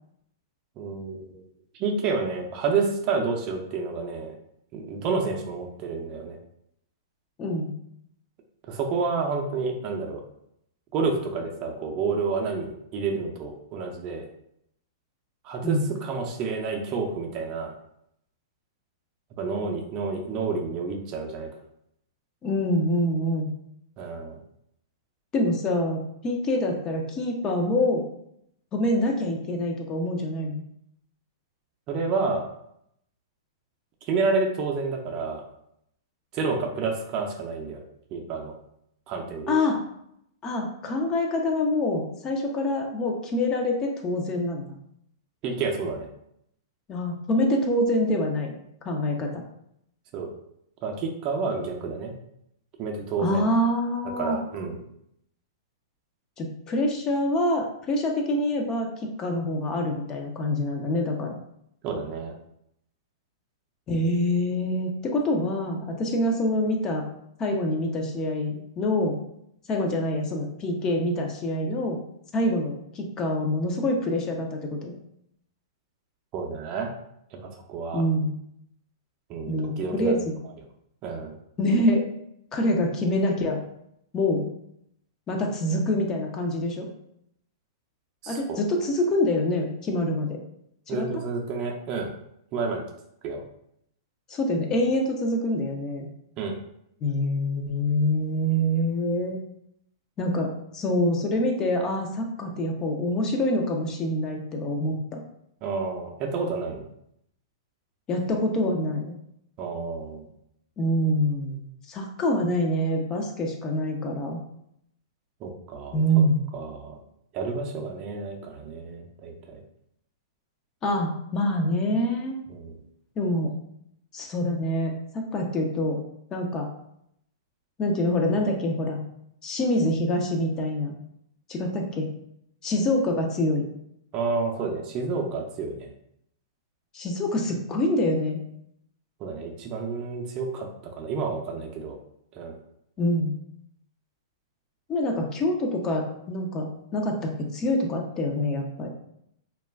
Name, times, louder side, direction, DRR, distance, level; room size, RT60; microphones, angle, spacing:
voice 1, 0.8-1.4 1.7-4.3 4.7-6.4 8.7-10.2 10.9-14.2 15.4-17.7 19.4-21.5 24.0-24.4 31.9-32.5 34.0-35.4 36.3-37.8 38.1-38.5 39.1-39.6 45.4-46.1 50.1-50.3 50.8-52.1 52.8-53.4 54.2-54.8 61.8-62.4 76.3-76.9 77.3-78.0 79.3-80.1 81.0-81.3 88.2-88.6 90.9-92.1 92.5-92.8 93.2-93.4 96.4-96.6 105.6-106.9 109.6-110.2 115.4-116.0 116.5-117.0 117.3-119.6 122.5-122.7 134.1-135.9 139.2-142.0 142.3-142.5, right 4 dB, 35° right, 1 dB, 0.5 m, -29 dB
voice 2, 7.4-7.7 15.6-15.9 22.4-23.5 25.3-28.0 28.7-30.6 39.5-39.8 40.4-44.6 46.9-48.5 48.9-49.4 53.2-54.4 56.4-61.3 63.9-67.0 67.4-69.2 69.7-72.0 72.3-74.9 77.9-78.3 79.5-80.2 81.6-82.1 82.5-83.6 84.1-84.4 85.3-86.9 88.3-90.3 90.9-91.1 94.3-96.1 97.0-99.4 100.2-105.2 108.1-109.1 110.8-114.4 115.9-116.4 120.8-122.4 123.2-123.5 124.1-126.0 126.3-126.7 127.8-129.0 129.4-130.9 131.5-132.1 132.6-133.6 136.9-138.4 143.0-143.3 144.9-148.9, left 1 dB, 25° left, 2 dB, 0.5 m, -26 dB
2.3 x 2.2 x 3.3 m, 0.74 s
hypercardioid pair, 120°, 2 cm